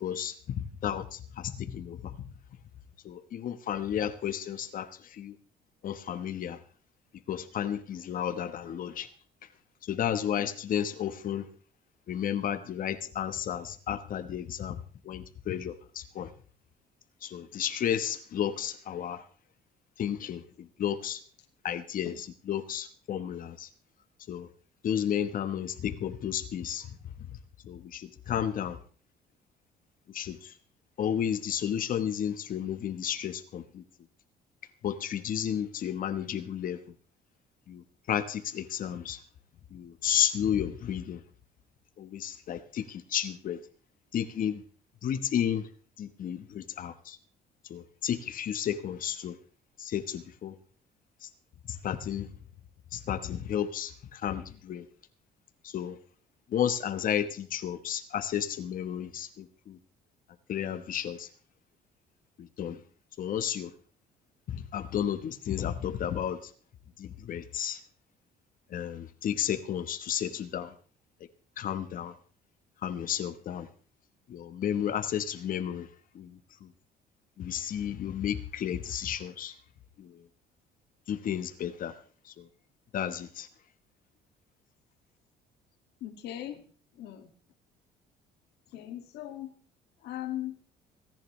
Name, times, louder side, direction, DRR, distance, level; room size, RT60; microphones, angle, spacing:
voice 1, 0.0-2.1 3.0-5.4 5.8-6.6 7.3-9.1 9.8-11.5 12.1-14.8 15.0-16.3 17.2-19.2 20.0-21.2 21.6-23.7 24.3-24.5 24.8-26.9 27.2-27.3 27.6-28.8 30.1-30.5 31.0-33.8 34.8-36.8 37.7-39.2 39.7-41.2 42.0-43.6 44.1-44.6 45.0-45.7 46.0-47.2 47.7-49.4 49.8-50.6 51.2-51.3 51.7-52.3 52.9-54.9 55.6-56.0 56.5-59.8 60.5-61.3 62.4-62.8 63.2-63.7 64.5-66.4 67.0-67.8 68.7-70.7 71.6-72.1 72.8-73.7 74.3-75.9 76.1-76.7 77.4-79.5 80.0-80.2 81.1-81.9 82.3-82.5 82.9-83.5, left 9 dB, 55° left, 12 dB, 1.1 m, -32 dB
voice 2, 86.0-86.6 86.9-87.3 88.7-89.5 90.0-90.6, left 12 dB, 80° left, 7 dB, 2.1 m, -38 dB
27.5 x 10.5 x 3.2 m, 0.42 s
cardioid pair, 110°, 17 cm